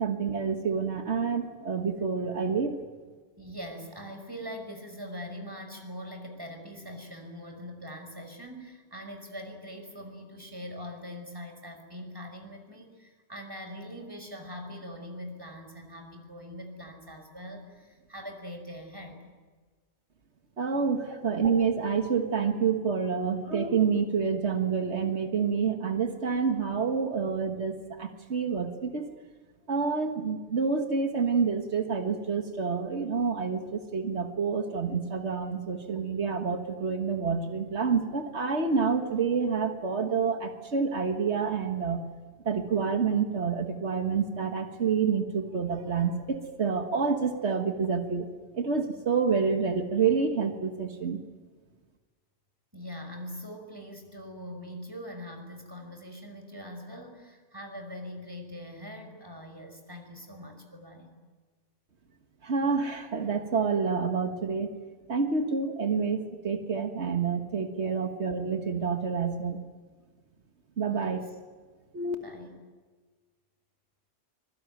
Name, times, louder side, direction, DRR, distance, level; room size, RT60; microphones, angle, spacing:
voice 1, 0.0-2.8 20.6-29.1 29.7-42.0 42.5-48.3 48.5-51.2 62.4-64.7 65.1-69.6 70.8-71.2 71.9-72.2, right 5 dB, 80° right, 4 dB, 1.9 m, -28 dB
voice 2, 3.4-19.2 21.1-21.2 52.7-61.1 70.9-71.3 72.1-72.6, equal, 20° right, 4 dB, 5.4 m, -42 dB
25.0 x 22.5 x 9.2 m, 1.4 s
omnidirectional pair, 1.1 m